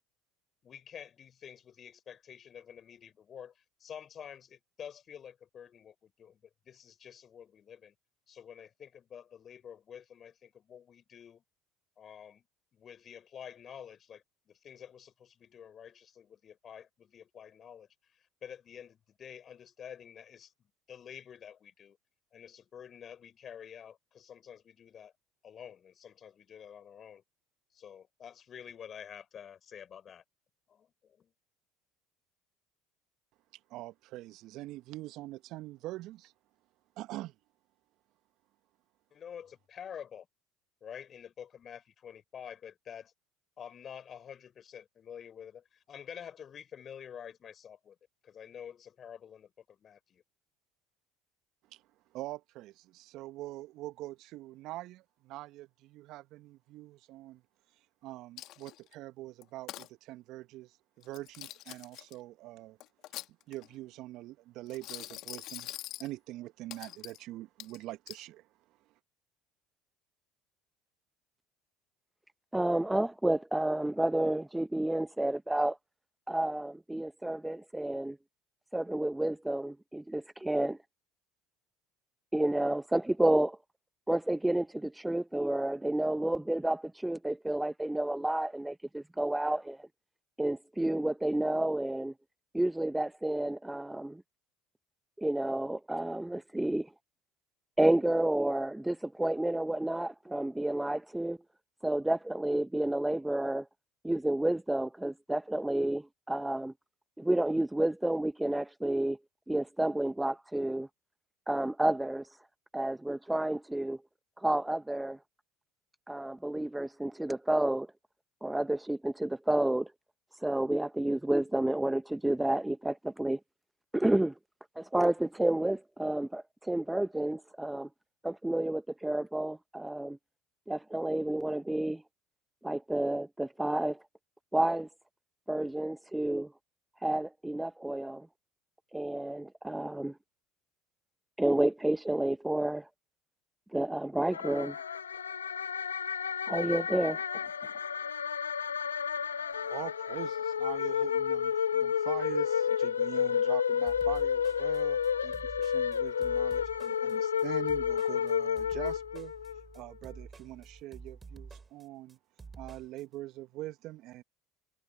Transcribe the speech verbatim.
we can't do things with the expectation of an immediate reward. Sometimes it does feel like a burden what we're doing, but this is just the world we live in. So when I think about the labor of wisdom, I think of what we do um, with the applied knowledge, like the things that we're supposed to be doing righteously with the applied with the applied knowledge. But at the end of the day, understanding that it's the labor that we do, and it's a burden that we carry out, because sometimes we do that alone, and sometimes we do that on our own. So that's really what I have to say about that. All praises. Any views on the ten virgins? You know, it's a parable, right, in the book of Matthew twenty-five, but that's, I'm not one hundred percent familiar with it. I'm going to have to refamiliarize myself with it, because I know it's a parable in the book of Matthew. All praises. So we'll we'll go to Naya. Naya, do you have any views on um, what the parable is about with the ten virgins, virgins, and also uh, your views on the the labors of wisdom? Anything within that that you would like to share? Um, I like what um, Brother G B N said about um, being servants and serving with wisdom. You just can't, you know, some people, once they get into the truth or they know a little bit about the truth, they feel like they know a lot and they could just go out and, and spew what they know. And usually that's in, um, you know, um, let's see, anger or disappointment or whatnot from being lied to. So definitely being a laborer, using wisdom, because definitely um, if we don't use wisdom, we can actually be a stumbling block to um, others as we're trying to call other uh, believers into the fold or other sheep into the fold. So we have to use wisdom in order to do that effectively. As far as the ten, wis- um, ten virgins, um, I'm familiar with the parable. Um, Definitely, we want to be like the the five wise virgins who had enough oil and um, and wait patiently for the uh, bridegroom. Oh, you're there. All praises. Now you're hitting them, them fires. J B N dropping that fire as well. Thank you for sharing wisdom, knowledge, and understanding. We'll go to uh, Jasper. Uh, brother, if you want to share your views on uh, labors of wisdom and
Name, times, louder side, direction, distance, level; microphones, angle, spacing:
voice 1, 0.6-7.9 8.3-11.4 12.0-12.5 12.7-20.5 20.9-22.0 22.3-25.1 25.4-27.2 27.7-30.2 30.7-31.3 39.1-40.3 40.8-43.1 43.6-48.0 48.2-50.2, left 8 dB, 40° left, 5.3 m, -49 dB
voice 2, 33.7-36.3 37.0-37.3 51.7-51.8 52.1-57.4 58.0-62.8 63.3-68.9 149.2-159.3 159.7-162.2 162.6-164.2, right 17 dB, 60° right, 1.2 m, -44 dB
Coin (dropping), 58.4-58.9 59.4-59.9 61.0-62.1 62.8-63.7 64.7-66.1 66.7-67.2 67.6-68.2, left 15 dB, 60° left, 1.5 m, -44 dB
voice 3, 72.5-75.8 76.3-78.2 78.7-80.8 82.3-83.6 84.1-89.9 90.4-92.1 92.5-94.2 95.2-96.9 97.8-101.4 101.8-103.7 104.0-106.7 107.2-109.2 109.5-110.9 111.5-112.3 112.7-114.0 114.4-115.2 116.1-117.9 118.4-119.9 120.4-123.4 123.9-124.3 124.8-127.9 128.2-130.2 130.7-132.0 132.6-134.0 134.5-134.9 135.5-136.5 137.0-138.3 138.9-140.1 141.4-142.9 143.7-144.8 146.5-147.2, right 1 dB, 5° right, 0.7 m, -30 dB
sound 1, 144.3-159.6, left 8 dB, 90° left, 0.9 m, -31 dB
sound 2, 153.9-163.0, right 4 dB, 25° right, 7.1 m, -50 dB
hypercardioid pair, 65°, 0 cm